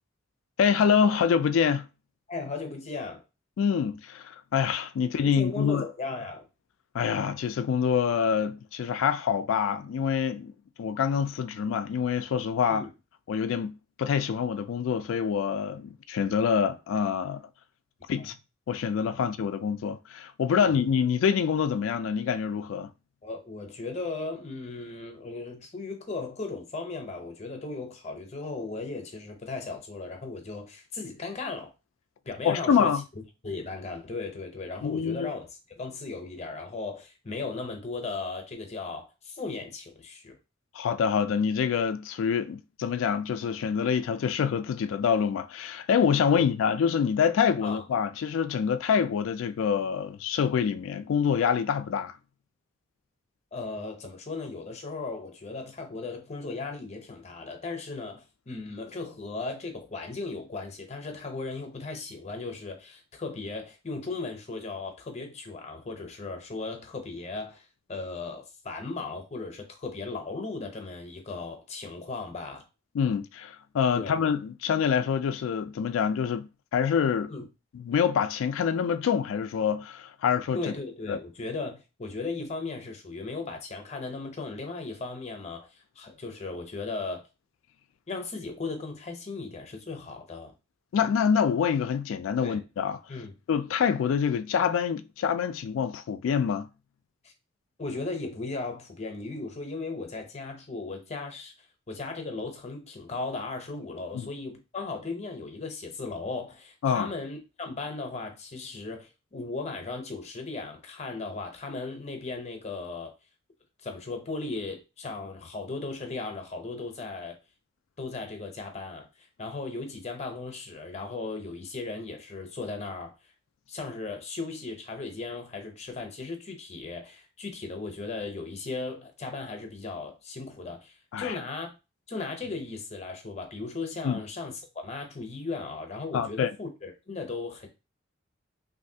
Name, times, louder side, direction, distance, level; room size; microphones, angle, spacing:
voice 1, 0.6-1.9 3.6-5.8 6.9-10.5 10.8-12.9 13.3-17.4 18.1-18.3 18.7-22.9 32.4-33.0 34.8-35.3 40.7-52.2 72.9-77.3 77.8-80.7 81.1-81.2 90.9-93.0 93.5-96.7 104.1-104.3 106.8-107.1 131.1-131.4 134.0-134.2 136.1-136.5, left 7 dB, 85° left, 0.3 m, -26 dB
voice 2, 2.3-3.2 5.2-6.5 12.7-12.9 18.2-18.4 20.6-20.8 23.2-31.7 32.3-33.0 33.4-35.5 35.8-40.3 46.4-46.5 47.6-47.8 53.5-72.6 73.9-74.2 77.3-77.4 80.5-85.7 86.0-87.2 88.1-90.5 92.4-92.6 93.1-93.3 97.8-101.5 101.9-113.1 113.8-117.4 118.0-123.1 123.7-131.7 132.1-137.7, left 3 dB, 35° left, 0.7 m, -37 dB
3.2 x 2.6 x 2.7 m
head